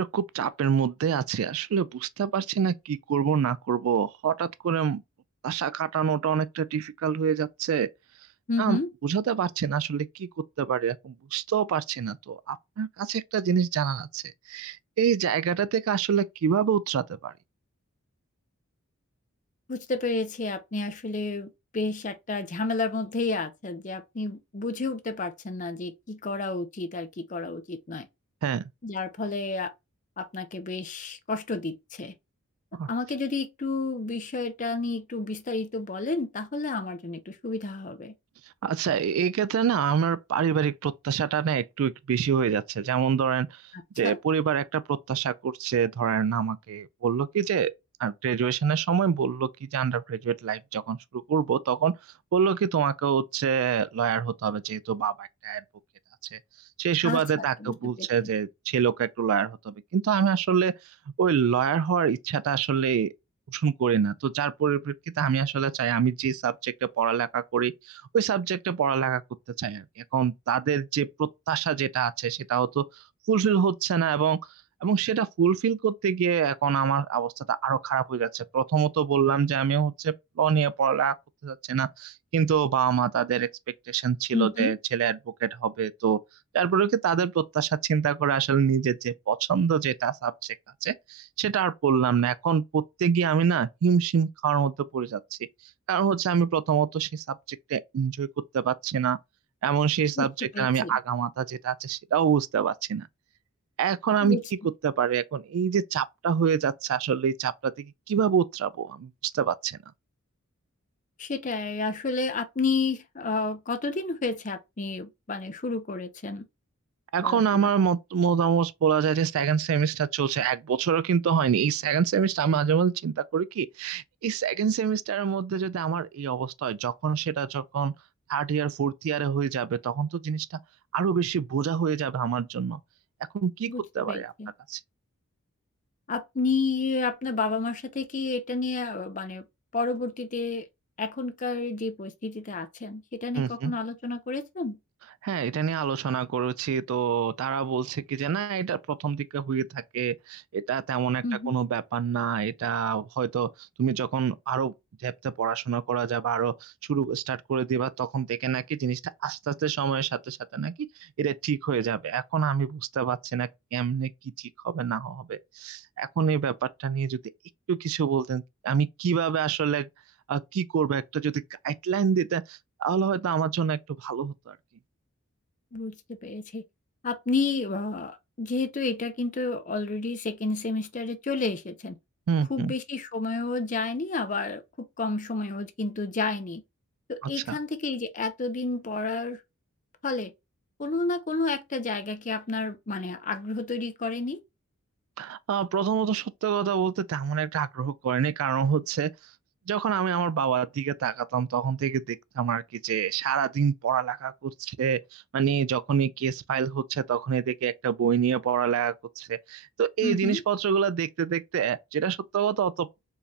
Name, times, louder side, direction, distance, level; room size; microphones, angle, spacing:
voice 1, 0.0-5.0 5.4-7.9 8.6-10.3 10.6-14.2 14.5-17.3 28.4-28.6 32.7-32.9 38.6-43.5 44.0-47.7 48.0-51.9 52.3-55.6 56.3-56.4 56.8-60.7 61.2-63.1 63.5-69.2 69.6-69.8 70.1-72.8 73.3-74.4 74.8-81.1 81.4-83.5 83.9-86.2 86.5-90.5 90.8-95.4 95.9-98.3 98.5-99.2 99.6-103.1 103.8-104.4 104.8-109.8 117.1-127.9 128.3-130.5 130.9-132.8 133.3-134.3 134.7-134.8 143.4-143.7 145.2-153.5 153.8-154.7 155.0-160.7 161.2-164.1 164.4-167.2 167.7-169.9 170.3-171.3 171.6-174.6 182.3-182.7 187.5-187.6 195.2-199.1 199.7-212.9, right 7 dB, 70° right, 0.3 m, -26 dB
voice 2, 8.5-8.9 19.7-28.1 28.8-29.7 30.2-32.1 32.9-38.1 44.0-44.2 57.0-58.3 84.3-84.7 100.2-100.3 100.5-100.9 104.2-104.4 111.2-116.4 117.2-117.7 133.7-134.5 136.1-139.5 139.7-140.7 141.0-144.8 151.2-151.6 175.7-176.6 177.0-182.0 182.5-184.6 185.0-186.6 187.1-189.4 190.0-190.3 190.8-194.4 210.0-210.4, left 3 dB, 35° left, 0.6 m, -30 dB
4.6 x 3.2 x 2.7 m
head